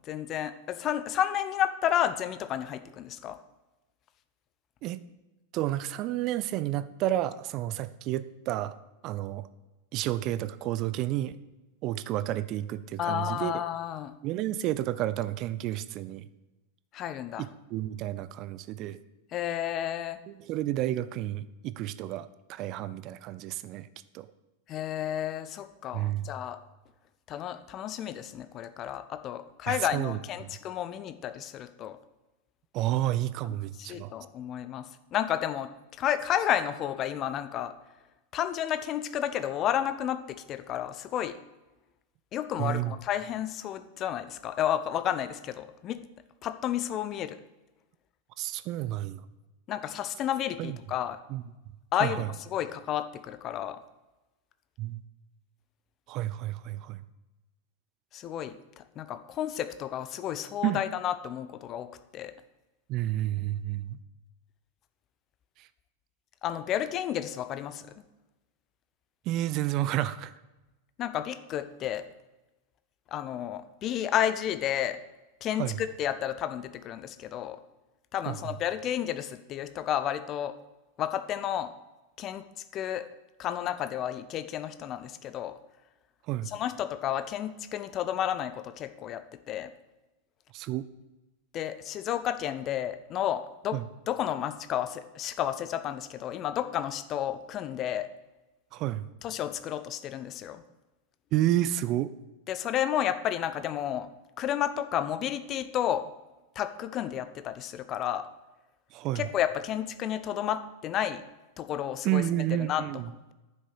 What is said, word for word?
全然 3, さんねんになったらゼミとかに入っていくんですか？えっとなんかさんねん生になったらそのさっき言ったあの衣装系とか構造系に大きく分かれていくっていう感じで、よねん生とかから多分研究室に入るんだ行くみたいな感じで、へー、それで大学院行く人が大半みたいな感じですね、きっと。へー、そっか、うん、じゃあたの楽しみですねこれから。あと海外の建築も見に行ったりするとああいいかも、めっちゃいいと思います。なんかでも海外の方が今なんか単純な建築だけで終わらなくなってきてるから、すごい良くも悪くも大変そうじゃないですか。いやわわかんないですけど、みパッと見そう見える。あそうなんや。なんかサステナビリティとか、うん、ああいうのもすごい関わってくるから、はいはいはいはいはい。すごいたなんかコンセプトがすごい壮大だなって思うことが多くて、うんうんうんうん。あのベルケ・インゲルスわかります？えー、全然わからん。なんかビッグってあの ビーアイジー で建築ってやったら多分出てくるんですけど、多分そのベルケ・インゲルスっていう人が割と若手の建築家の中ではイケイケの人なんですけど、はい、その人とかは建築にとどまらないこと結構やってて、そうで静岡県での ど,、はい、どこの町か忘れしか忘れちゃったんですけど、今どっかの市と組んで、はい、都市を作ろうとしてるんですよ。えー、すごっ。でそれもやっぱりなんかでも車とかモビリティとタッグ組んでやってたりするから、はい、結構やっぱ建築にとどまってないところをすごい攻めてるなと思って、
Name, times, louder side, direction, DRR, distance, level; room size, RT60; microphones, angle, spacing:
voice 1, 0.1-3.4 13.0-14.1 16.9-17.4 19.3-20.2 24.7-26.6 27.3-32.0 33.8-35.7 36.0-37.7 38.3-41.4 42.3-46.0 46.4-47.4 49.7-51.2 51.9-52.2 52.5-53.8 58.1-58.6 59.0-62.3 66.4-67.8 71.0-72.0 73.1-75.0 75.4-77.6 78.1-80.6 81.0-81.7 82.2-82.4 82.7-83.1 83.4-85.6 86.5-89.7 91.5-93.8 94.1-98.1 99.2-100.6 102.5-104.1 104.4-106.1 106.6-108.3 109.2-111.2 111.6-112.2 112.6-112.9, left 10 dB, 35° left, 12 dB, 0.8 m, -31 dB
voice 2, 5.5-8.7 9.0-9.5 9.9-11.4 11.8-13.6 14.2-16.3 17.4-19.0 20.3-23.9 24.1-24.3 25.9-26.3 29.7-30.5 32.7-34.1 42.6-43.0 48.4-49.2 50.6-50.8 51.3-51.4 51.9-52.3 54.8-55.0 56.1-57.0 60.6-60.8 62.9-64.0 65.6-65.7 69.3-70.3 75.6-75.8 78.2-78.5 86.3-86.5 90.5-90.9 93.7-93.9 98.7-99.1 101.3-102.1 108.9-109.3 112.0-113.1, right 13 dB, 40° right, 15 dB, 0.6 m, -31 dB
10.0 x 7.5 x 6.8 m, 1.1 s
figure-of-eight pair, 90°, 0 cm